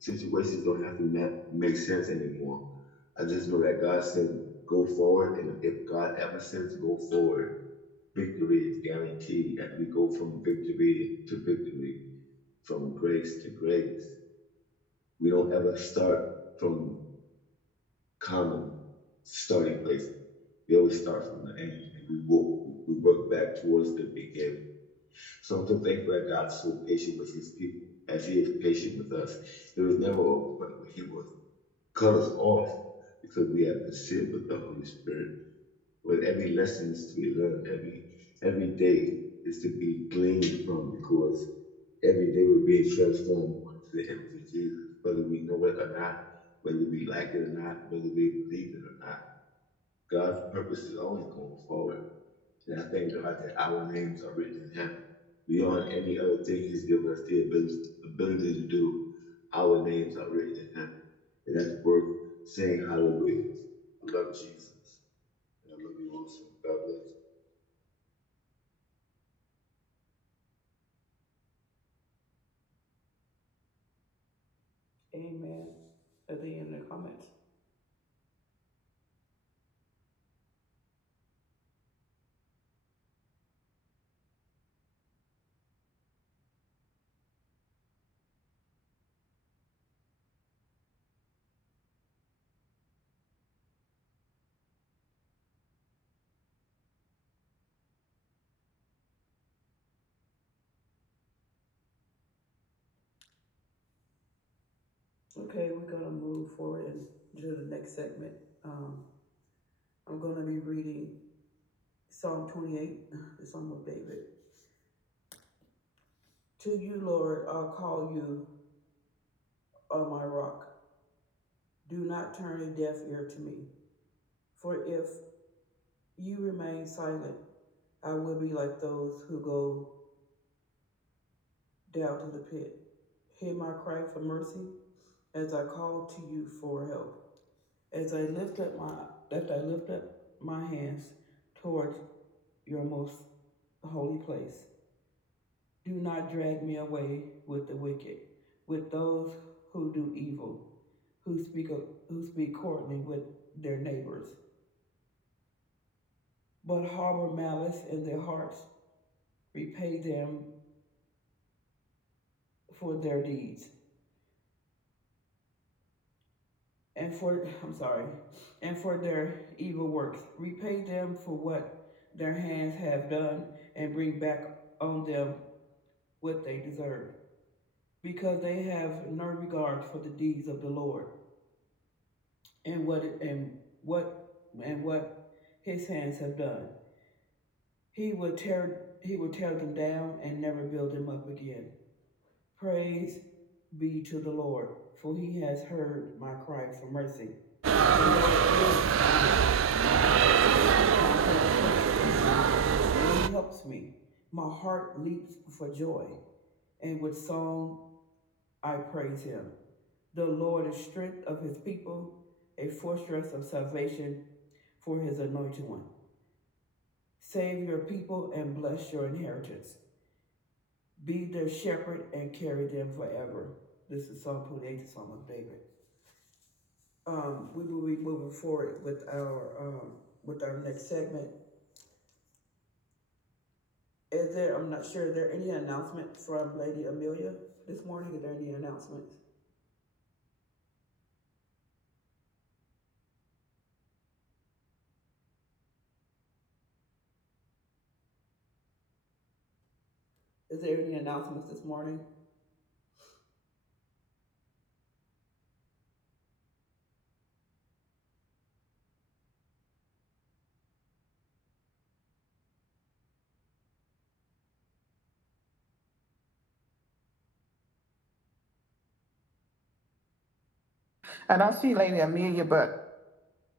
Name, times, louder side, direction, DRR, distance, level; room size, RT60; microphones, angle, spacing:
voice 1, 0.0-2.6 3.2-4.4 4.7-7.5 8.1-12.0 12.7-13.9 15.2-16.3 16.6-16.9 18.2-18.7 19.3-20.0 20.7-22.5 22.9-24.6 25.1-27.7 28.1-31.2 31.9-32.7 33.3-35.3 36.0-38.0 38.4-39.1 39.4-41.4 42.0-43.6 43.9-44.7 45.0-46.1 46.6-49.2 50.1-52.0 52.7-54.9 55.5-57.7 58.0-58.9 59.5-60.9 61.5-62.1 62.5-63.4 64.0-64.5 65.7-66.3 66.6-67.0, left 2 dB, 75° left, -5 dB, 2.6 m, -29 dB
voice 2, 75.1-75.7 76.3-77.2 105.3-107.1 107.3-108.3 108.6-109.0 110.1-111.1 112.2-114.2 116.6-118.5 119.9-120.6 121.9-123.7 124.6-125.1 126.2-127.4 128.0-129.8 131.9-132.7 133.4-134.7 135.3-137.1 137.9-139.1 139.3-140.0 140.4-141.1 141.6-142.0 142.7-143.1 143.8-144.6 145.8-148.2 148.7-149.4 149.7-150.6 151.3-153.2 153.5-154.2 156.6-158.6 159.5-160.4 162.7-163.7 167.0-171.7 172.1-174.5 174.8-175.4 176.2-177.1 178.0-181.1 182.6-183.5 183.8-184.1 184.5-185.1 185.6-186.7 187.9-188.8 189.0-191.7 192.6-193.2 193.7-194.7 195.0-197.3 197.9-200.5 201.0-202.5 202.9-203.9 204.3-206.2 206.8-207.8 208.6-209.5 210.1-212.1 212.6-214.2 214.8-215.9 217.3-219.7 221.0-223.5 223.9-225.6 227.1-230.0 230.2-231.3 234.1-237.4 237.7-239.1 250.5-252.0 253.0-253.1, equal, 30° left, 1 dB, 2.2 m, -35 dB
sound 1, 197.6-203.3, right 7 dB, 80° right, 0.4 m, -24 dB
voice 3, 271.0-272.7, right 1 dB, 10° right, 7 dB, 0.8 m, -26 dB
20.5 x 7.2 x 3.5 m, 1.1 s
head